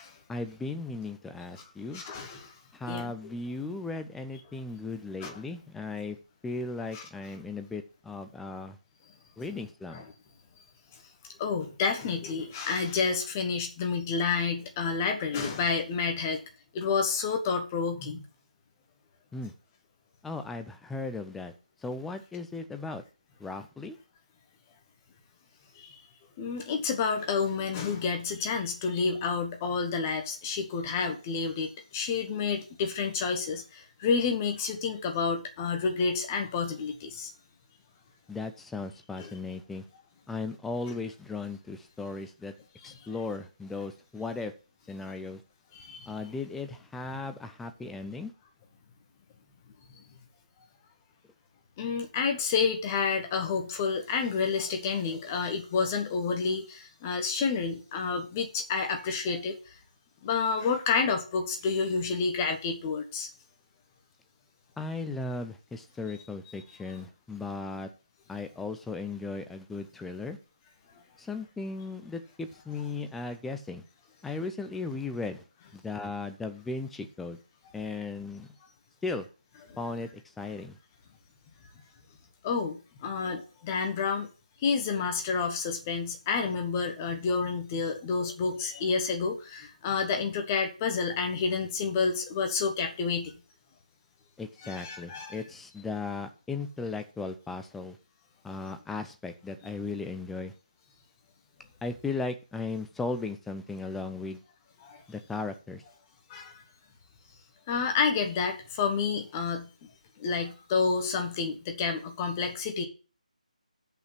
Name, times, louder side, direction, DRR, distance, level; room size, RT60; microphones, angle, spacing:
voice 1, 0.3-2.0 2.7-6.2 6.4-8.8 9.4-10.0 19.3-19.5 20.2-21.5 21.8-23.0 23.4-24.0 38.3-39.8 40.3-42.5 42.8-44.5 44.9-45.4 46.1-48.3 64.8-67.9 68.3-70.4 71.2-73.8 74.2-75.4 75.7-77.4 77.7-78.5 79.0-79.3 79.8-80.8 94.4-98.0 98.4-100.5 101.8-104.4 105.1-105.8, left 3 dB, 5° left, 9 dB, 0.5 m, -36 dB
voice 2, 1.9-2.5 2.9-3.1 5.2-5.4 6.9-7.0 9.9-10.0 11.4-16.4 16.7-18.2 25.8-26.0 26.4-37.3 39.2-39.3 42.8-42.9 45.7-46.1 51.8-59.6 60.2-63.3 82.4-84.3 84.6-93.3 94.6-95.4 104.8-105.0 106.3-106.5 107.7-109.7 110.2-112.8, left 5 dB, 20° left, 5 dB, 1.2 m, -29 dB
6.5 x 5.7 x 7.3 m, 0.35 s
figure-of-eight pair, 150°, 4 cm